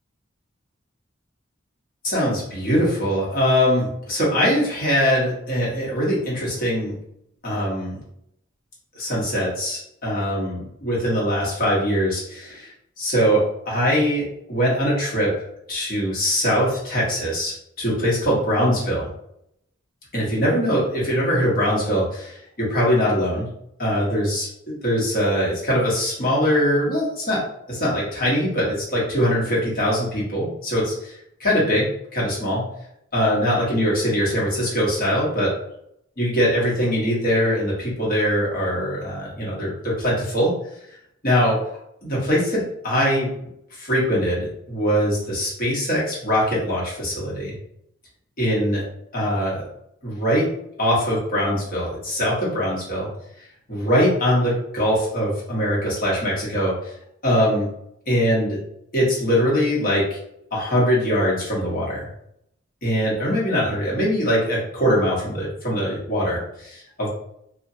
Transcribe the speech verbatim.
Sounds beautiful. Um, so I've had a, a really interesting um, sunsets um, within the last five years. So I went on a trip to South Texas to a place called Brownsville. And if you never know, if you've never heard of Brownsville, you're probably not alone. Uh, there's, there's, uh, it's kind of a smaller. Well, it's not, it's not like tiny, but it's like two hundred fifty thousand people. So it's kind of big, kind of small. Uh, not like in New York City or San Francisco style, but you get everything you need there, and the people there are, uh, you know, they're they're plentiful. Now, the place that I frequented was the SpaceX rocket launch facility in uh, right off of Brownsville. It's south of Brownsville, right on the Gulf of America slash Mexico, um, and it's literally like a hundred yards from the water, and or maybe not a hundred, maybe like a quarter mile from the from the water of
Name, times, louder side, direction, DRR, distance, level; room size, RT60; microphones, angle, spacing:
voice 1, 2.0-6.9 7.4-8.0 8.9-12.7 13.0-15.3 15.7-19.1 20.1-23.4 23.8-32.6 33.1-35.6 36.2-40.5 41.2-41.6 42.0-43.3 43.7-47.5 48.4-48.8 49.1-49.7 50.0-50.5 50.8-53.1 53.7-56.9 57.2-57.7 58.1-58.6 58.9-60.2 60.5-62.1 62.8-67.1, equal, 45° left, -6 dB, 1.2 m, -22 dB
2.8 x 2.3 x 2.7 m, 0.75 s
head